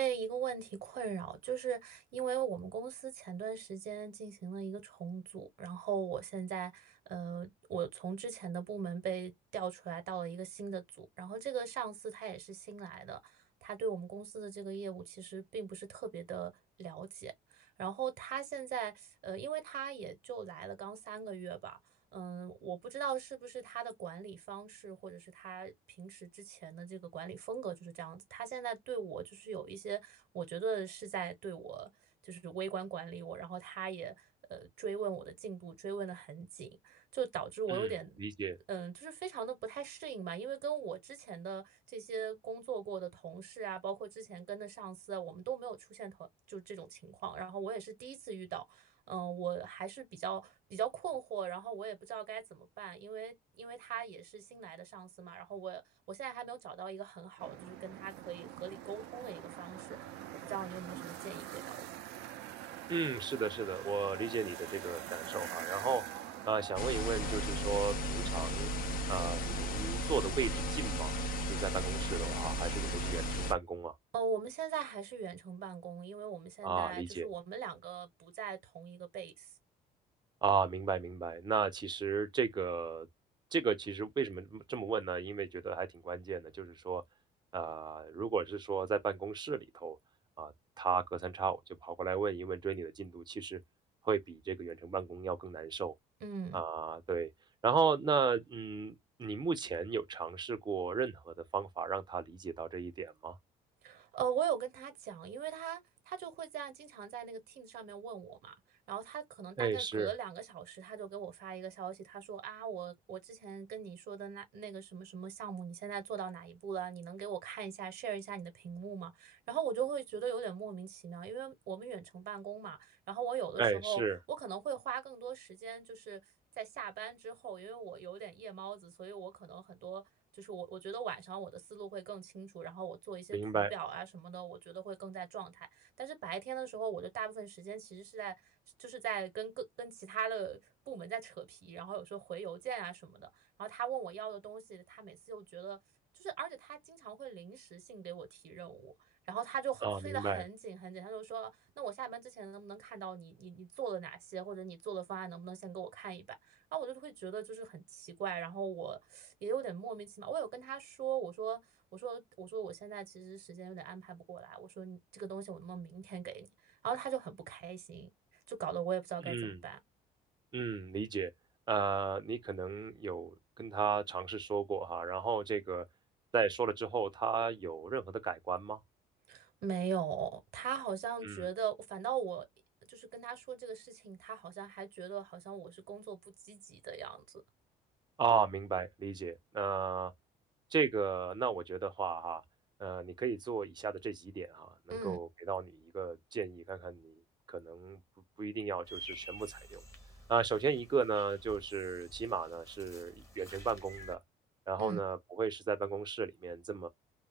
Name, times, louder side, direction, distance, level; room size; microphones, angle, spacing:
voice 1, 0.0-16.5 16.8-21.8 22.1-31.9 32.2-38.2 38.7-46.1 46.5-55.8 56.1-59.9 60.4-61.8 74.1-79.5 96.2-96.6 103.8-105.8 106.1-108.5 108.9-124.0 124.4-126.2 126.6-130.0 130.3-138.3 138.8-140.6 140.9-143.3 143.6-145.8 146.2-148.9 149.3-161.6 161.9-168.1 168.5-169.8 179.3-182.5 182.9-186.2 186.4-187.4 194.9-195.2 204.8-205.0, right 8 dB, 70° right, 0.9 m, -40 dB
voice 2, 38.2-38.6 62.9-66.0 66.4-68.7 69.1-71.2 71.5-73.9 76.6-77.3 80.4-83.1 83.5-87.0 87.5-90.0 90.4-93.6 94.0-95.9 96.5-97.3 97.6-103.4 109.6-110.1 123.6-124.2 133.3-133.7 149.8-150.4 169.2-169.6 170.5-171.3 171.7-175.8 176.3-178.8 181.2-181.5 188.2-190.1 190.7-192.4 192.8-197.1 197.5-198.0 198.4-199.8 200.3-204.2 204.7-206.9, right 5 dB, 25° right, 0.5 m, -35 dB
sound 1, 57.4-68.0, right 13 dB, 90° right, 0.4 m, -45 dB
sound 2, 66.8-73.5, right 1 dB, 55° left, 0.6 m, -35 dB
sound 3, 198.9-204.2, right 1 dB, 15° left, 0.8 m, -51 dB
2.3 x 2.0 x 3.4 m
cardioid pair, 110°, 17 cm